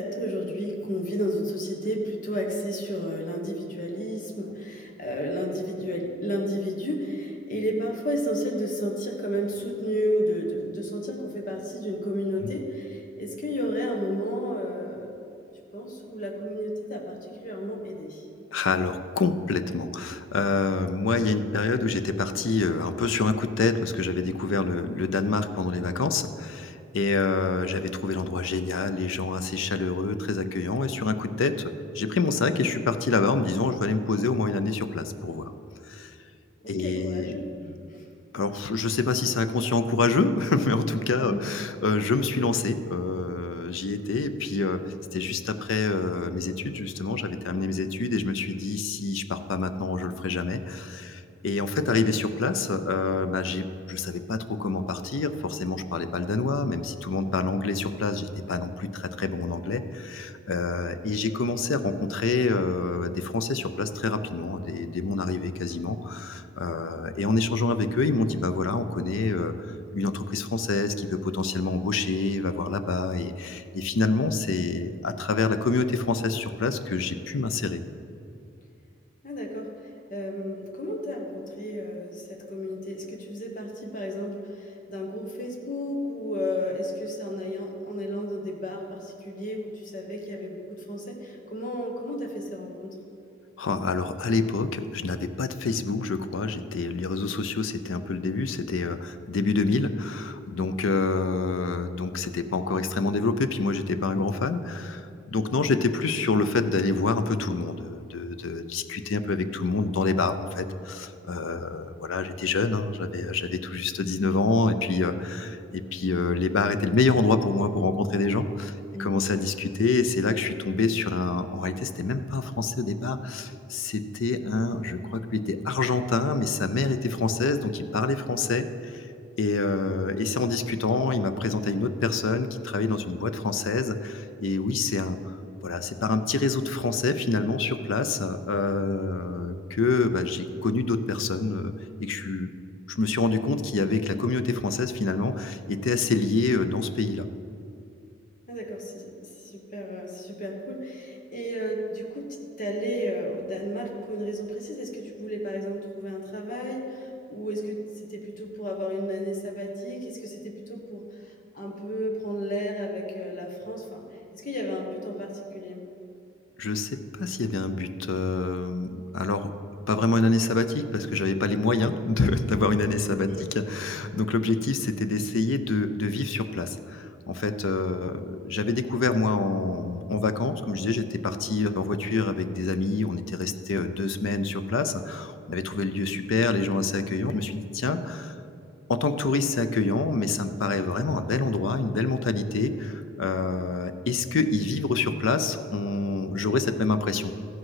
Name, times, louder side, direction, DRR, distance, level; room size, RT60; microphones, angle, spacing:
voice 1, 0.0-15.1 15.7-18.2 36.6-38.0 41.2-41.4 79.2-79.7 80.1-92.9 118.9-119.2 148.5-157.8 158.1-161.0 161.5-164.0 164.3-165.8 173.3-173.5, equal, 40° left, 1 dB, 1.3 m, -32 dB
voice 2, 18.5-35.5 35.9-36.1 36.7-37.4 38.3-69.5 69.9-77.8 93.6-118.7 119.0-129.0 129.4-135.4 135.6-141.7 142.0-142.5 142.9-147.3 166.6-169.5 169.9-188.3 188.9-197.3, left 3 dB, 85° left, 11 dB, 0.5 m, -27 dB
15.0 x 5.3 x 5.7 m, 2.6 s
head